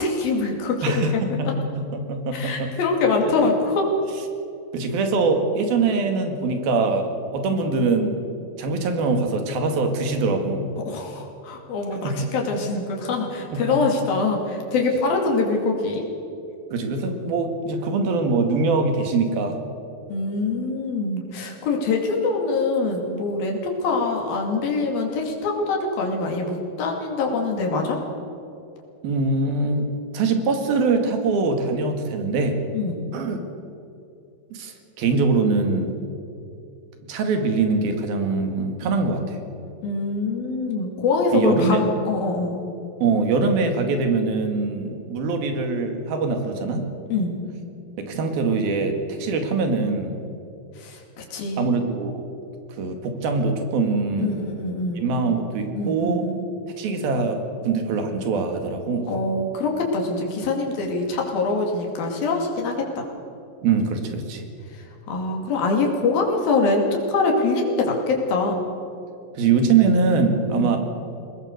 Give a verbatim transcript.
되게 물고기를 그런 게 많더라고. 그치. 그래서 예전에는 보니까 어떤 분들은 장비 착용하고 가서 잡아서 드시더라고. 어, 낚시까지 하시는구나. 대단하시다. 되게 빠르던데, 물고기. 그치. 그래서 뭐 이제 그분들은 뭐 능력이 되시니까. 음, 그리고 제주도는 뭐 렌터카 안 빌리면 택시 타고 다닐 거 아니면 아예 못 다닌다고 하는데, 맞아? 음, 사실 버스를 타고 다녀도 되는데, 응. 개인적으로는 차를 빌리는 게 가장 편한 것 같아. 음, 공항에서 그 뭐 여름에, 밥, 어, 어, 어, 여름에 가게 되면은 물놀이를 하거나 그러잖아? 응. 근데 그 상태로 이제 택시를 타면은 그치. 아무래도 그 복장도 조금 응, 응, 민망한 것도 응, 응, 있고, 택시기사 분들이 별로 안 좋아하더라고. 어, 그렇겠다. 진짜 기사님들이 차 더러워지니까 싫어하시긴 하겠다. 음, 그렇지, 그렇지. 아, 그럼 아예 공항에서 렌트카를 빌리는 게 낫겠다. 그래서 요즘에는 아마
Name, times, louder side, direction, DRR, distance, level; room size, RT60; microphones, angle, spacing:
voice 1, 0.0-1.2 2.3-3.9 10.9-16.0 20.1-28.0 32.7-32.9 39.8-42.6 47.1-47.4 50.8-51.7 54.2-55.1 55.7-56.5 59.1-63.1 64.7-68.6 70.5-70.8, left 3 dB, 80° left, 1 dB, 4.3 m, -24 dB
voice 2, 0.8-2.7 4.7-8.2 8.6-10.6 12.0-12.3 13.5-13.8 16.7-19.6 29.0-32.6 33.1-33.4 34.5-36.0 37.1-39.4 41.3-41.8 43.0-46.9 48.0-50.2 51.6-52.3 52.7-54.4 55.0-56.3 56.8-59.1 63.6-64.4 69.3-70.8, right 4 dB, 80° right, 5 dB, 4.0 m, -23 dB
23.5 x 20.0 x 6.6 m, 2.7 s
omnidirectional pair, 4.2 m